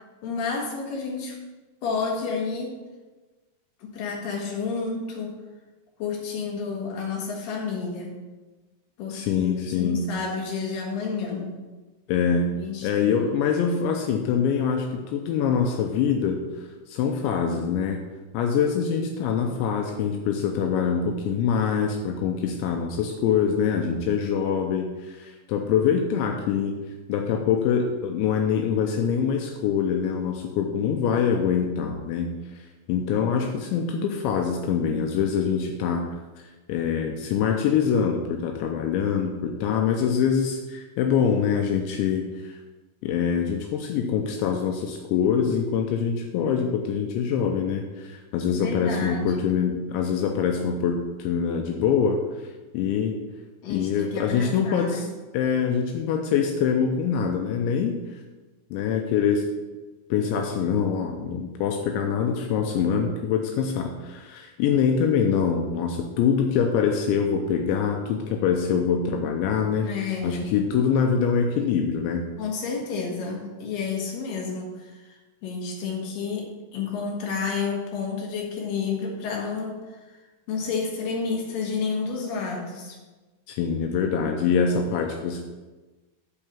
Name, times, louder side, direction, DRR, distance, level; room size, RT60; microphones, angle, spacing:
voice 1, 0.2-1.4 1.8-2.8 3.8-5.3 6.0-8.1 9.0-11.6 12.5-13.2 48.5-49.2 53.6-55.1 69.8-70.6 72.4-75.1 75.4-79.8 80.5-83.0, left 5 dB, 60° left, -1 dB, 2.8 m, -30 dB
voice 2, 9.1-10.1 12.1-12.5 12.8-16.4 16.9-18.0 18.3-26.7 27.1-32.6 32.9-42.6 43.0-52.2 52.7-53.2 53.7-55.1 55.3-58.0 58.7-59.5 60.1-69.9 70.2-72.3 83.5-85.4, left 7 dB, 85° left, 3 dB, 2.9 m, -24 dB
8.2 x 4.7 x 7.1 m, 1.2 s
omnidirectional pair, 5.4 m